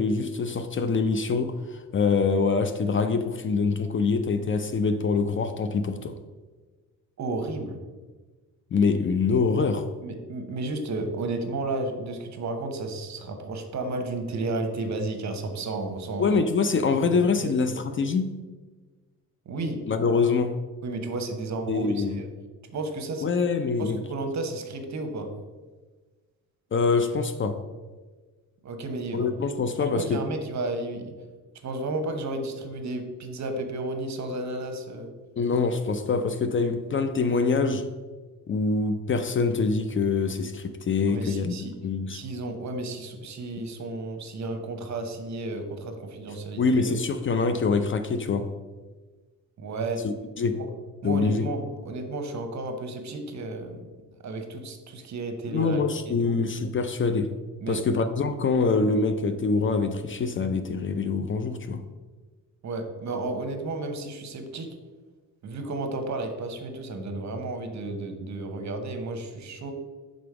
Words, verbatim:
juste sortir de l'émission. Euh, voilà, je t'ai dragué pour que tu me donnes ton collier. T'as été assez bête pour le croire, tant pis pour toi. Horrible. Mais une horreur. Mais, mais juste, euh, honnêtement, là, de ce que tu me racontes, ça se rapproche pas mal d'une télé-réalité basique, hein, sans, sans, Ouais, mais sans- tu vois, c'est en vrai de vrai, c'est de la stratégie, Oui, malheureusement. oui, mais tu vois, c'est des embrouilles. Et c'est... Tu penses que ça, c'est- ouais, tu penses que mais koh c'est scripté ou pas? euh, je pense pas. Ok, mais euh, Honnêtement, je pense tu pas penses pas parce qu'il que y a un mec qui va. il- Tu penses vraiment pas que j'aurais distribué des pizzas pepperoni sans ananas? euh non, je pense pas parce que tu as eu plein de témoignages où personne te dit que c'est Non, scripté, mais qu'il y a si, de la si, triche. s'ils ont. Ouais, mais si, s'ils sont, s'il y a un contrat signé, euh, contrat de Oui, mais confidentialité. c'est sûr qu'il y en a un qui aurait craqué, tu vois. C'est Ouais. obligé. Moi, C'est moi, obligé. honnêtement, honnêtement, je suis encore un peu sceptique euh, avec tout, tout ce qui a été les Non, moi, je réalités et suis, tout. je suis persuadé. Parce que, Mais par exemple, quand euh, le mec euh, Théoura avait triché, ça avait été révélé au grand jour, tu vois. ouais, mais hon- honnêtement, même si je suis sceptique, vu comment t'en parles avec passion et tout, ça me donne vraiment envie de, de, de regarder. Et moi, je suis chaud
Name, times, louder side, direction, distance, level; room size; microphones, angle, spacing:
voice 1, 0.0-6.2 8.7-9.9 16.2-18.4 19.9-20.6 21.7-22.2 23.2-24.0 26.7-27.6 29.1-30.2 35.4-37.9 38.5-42.2 46.6-48.5 50.0-50.6 51.0-51.5 55.5-57.4 57.7-61.8, left 4 dB, 35° left, 0.4 m, -25 dB
voice 2, 7.2-7.8 10.0-16.3 17.4-17.8 19.5-19.8 20.8-22.3 22.7-23.3 23.8-25.3 28.6-29.3 29.7-31.1 31.6-35.1 41.1-41.7 42.1-47.0 49.6-50.0 50.5-50.7 51.0-53.9 54.2-55.8 56.1-56.4 57.6-58.0 62.6-64.7 65.4-69.7, right 2 dB, 55° right, 0.9 m, -32 dB
5.1 x 3.9 x 4.7 m
cardioid pair, 95°, 34 cm